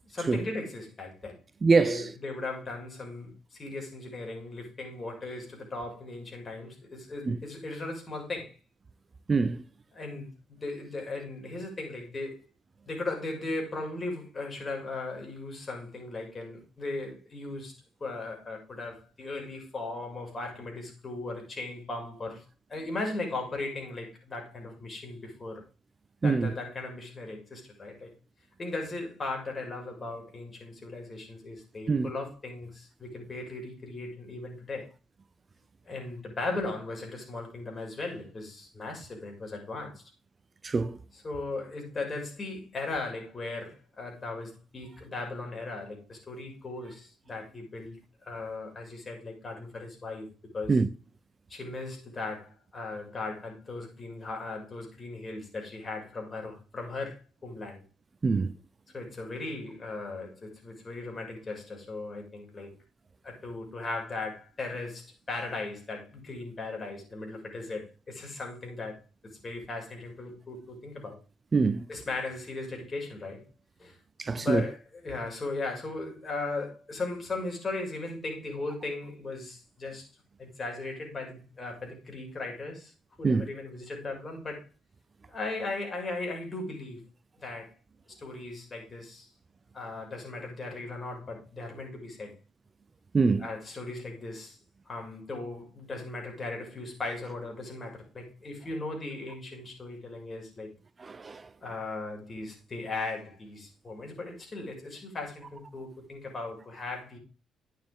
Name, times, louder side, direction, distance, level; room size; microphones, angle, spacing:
voice 1, 0.0-8.6 9.9-12.4 12.9-17.7 18.0-25.6 26.2-28.1 28.6-34.9 35.8-40.0 41.1-50.8 51.5-57.8 58.9-62.7 63.2-69.0 69.2-71.2 71.9-73.4 73.8-74.0 74.3-80.1 80.4-82.9 83.2-84.7 85.3-87.0 87.4-87.7 88.2-89.3 89.7-92.3 93.4-94.6 94.8-100.7 101.6-107.2, left 3 dB, 35° left, 6.7 m, -37 dB
voice 2, 1.6-2.1 7.3-7.4 9.3-9.6 26.2-26.5 31.9-32.1 40.6-41.0 50.7-50.9 58.2-58.5 71.5-71.8 74.2-74.6 83.2-83.5 93.1-93.5 101.0-101.5, right 4 dB, 35° right, 0.7 m, -24 dB
12.0 x 9.2 x 3.8 m
cardioid pair, 90°, 0 cm